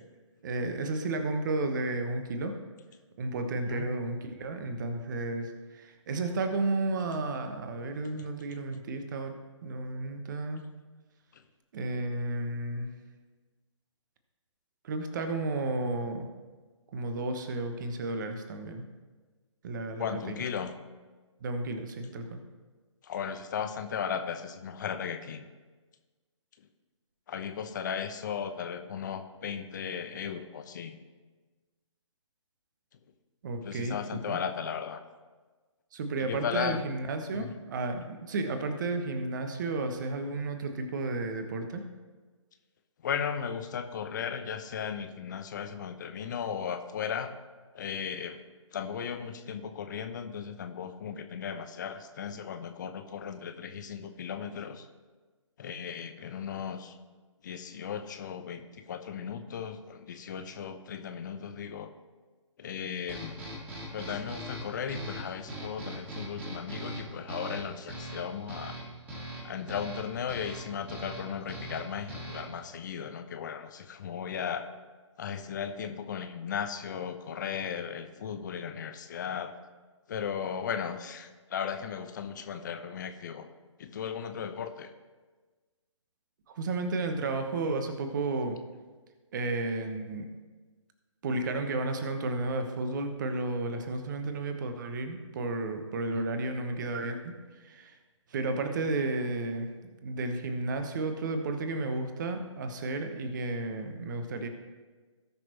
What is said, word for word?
Eh, esa sí la compro de un kilo, un pote Ujú. entero de un kilo. Entonces, esa está como a, a ver, no te quiero mentir, está a noventa. em, Creo que está como, como doce o quince dólares también, la, la ¿Cuánto? ¿Un botella. kilo? De un kilo, sí, tal cual. Ah, bueno, sí está bastante barata, esa sí es más barata que aquí. Aquí costará eso tal vez unos veinte euros o así. Ok, Pero sí está bastante ok. barata, la verdad. Súper, y ¿Y qué aparte tal? del ah? gimnasio, Ujú. ah, sí, aparte del gimnasio, ¿haces algún otro tipo de deporte? Bueno, me gusta correr, ya sea en el gimnasio a veces cuando termino o afuera. Eh, Tampoco llevo mucho tiempo corriendo, entonces tampoco es como que tenga demasiada resistencia. Cuando corro, corro entre tres y cinco kilómetros eh, en unos dieciocho, veinticuatro minutos, bueno, dieciocho, treinta minutos digo. Eh, pero también me gusta correr y pues a veces juego también fútbol con amigos y pues ahora en la universidad vamos a, a entrar a un torneo y ahí sí me va a tocar ponerme a practicar más y a jugar más seguido, ¿no? Que bueno, no sé cómo voy a, a gestionar el tiempo con el gimnasio, correr, el fútbol y la universidad, pero bueno, la verdad es que me gusta mucho mantenerme muy activo. ¿Y tú algún otro deporte? Justamente en el trabajo hace poco eh, publicaron que van a hacer un torneo de fútbol, pero lastimosamente no voy a poder ir por, por el Ujú. horario, no me queda bien. Pero aparte de, del gimnasio, otro deporte que me gusta hacer y que me gustaría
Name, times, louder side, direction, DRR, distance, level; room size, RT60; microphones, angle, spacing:
voice 1, 0.4-2.6 3.2-9.3 9.6-10.6 11.7-12.9 14.8-16.3 16.9-18.8 19.6-20.4 21.4-22.4 33.4-34.4 35.9-41.9 86.5-88.6 89.3-90.3 91.2-97.3 97.6-98.0 98.3-99.7 100.0-104.5, right 2 dB, 40° right, 6 dB, 1.2 m, -32 dB
voice 2, 20.0-20.8 23.0-25.4 27.3-31.0 33.6-35.0 36.2-36.8 37.3-37.5 43.0-47.3 47.7-48.4 48.7-54.9 55.6-57.0 57.4-61.9 62.6-63.4 63.9-68.8 69.4-74.7 75.2-79.5 80.1-83.5 83.8-84.9 96.1-96.2, left 7 dB, 40° left, 9 dB, 0.8 m, -36 dB
sound 1, 63.1-72.6, right 1 dB, 10° right, 2.1 m, -41 dB
18.0 x 6.1 x 3.0 m, 1.3 s
figure-of-eight pair, 140°, 16 cm